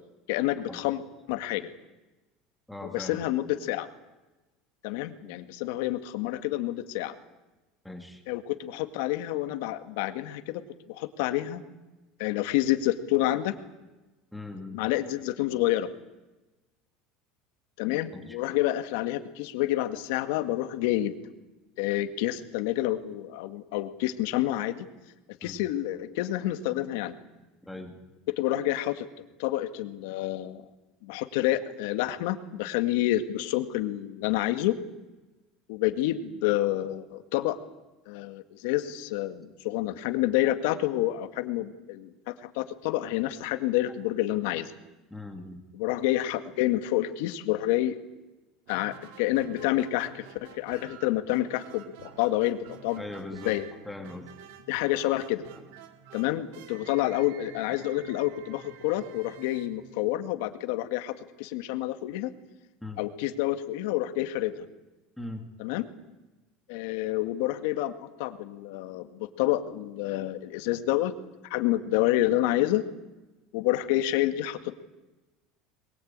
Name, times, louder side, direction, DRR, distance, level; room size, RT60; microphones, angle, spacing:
voice 1, 0.3-1.0 1.3-1.7 2.9-3.9 4.8-7.1 8.3-10.6 10.9-11.6 12.2-13.5 14.7-15.9 17.8-21.2 21.8-24.8 25.4-27.1 28.4-29.0 29.4-30.6 31.0-34.8 35.7-37.6 38.1-44.7 45.7-48.0 48.7-53.0 53.4-53.6 54.7-55.4 56.1-62.3 63.0-64.7 65.6-65.8 66.7-71.1 71.4-72.8 73.5-74.7, left 15 dB, 65° left, 10 dB, 1.8 m, -28 dB
voice 2, 2.7-3.2 7.8-8.2 14.3-14.8 18.1-18.4 25.4-25.6 27.6-28.0 45.1-45.6 53.0-53.6 53.8-54.3 62.8-63.0 65.2-65.5, left 2 dB, ahead, 4 dB, 1.9 m, -40 dB
sound 1, 48.7-60.5, right 9 dB, 70° right, 2.1 m, -50 dB
22.5 x 21.5 x 8.9 m, 1.1 s
cardioid pair, 175°, 0 cm